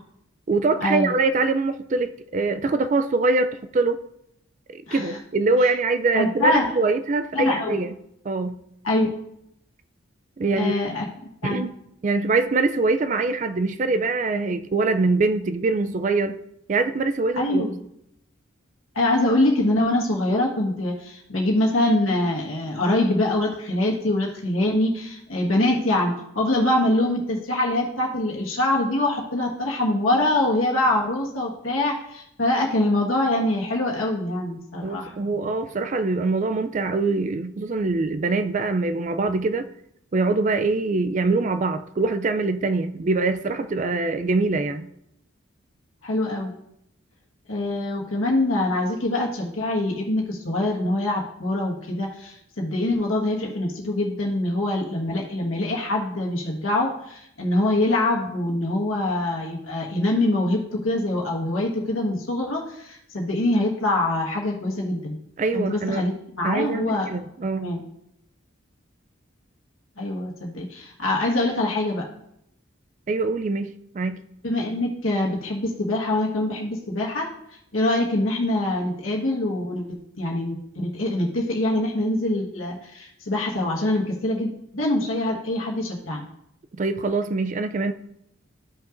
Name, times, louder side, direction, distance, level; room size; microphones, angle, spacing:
voice 1, 0.5-4.0 4.7-7.9 8.2-8.5 10.4-10.7 11.4-11.7 12.0-16.4 16.7-17.6 34.8-39.7 40.1-44.9 65.4-66.1 66.4-67.7 73.1-74.2 86.8-87.9, right 3 dB, 35° right, 0.3 m, -23 dB
voice 2, 4.9-5.2 6.1-6.7 7.3-7.8 8.8-9.1 10.5-11.1 11.4-11.7 17.4-17.8 18.9-35.1 46.0-46.5 47.5-65.2 65.5-66.1 66.4-67.1 67.6-67.8 70.0-72.1 74.4-77.3 77.7-86.3, left 1 dB, 90° left, 1.5 m, -24 dB
14.0 x 5.7 x 2.6 m
head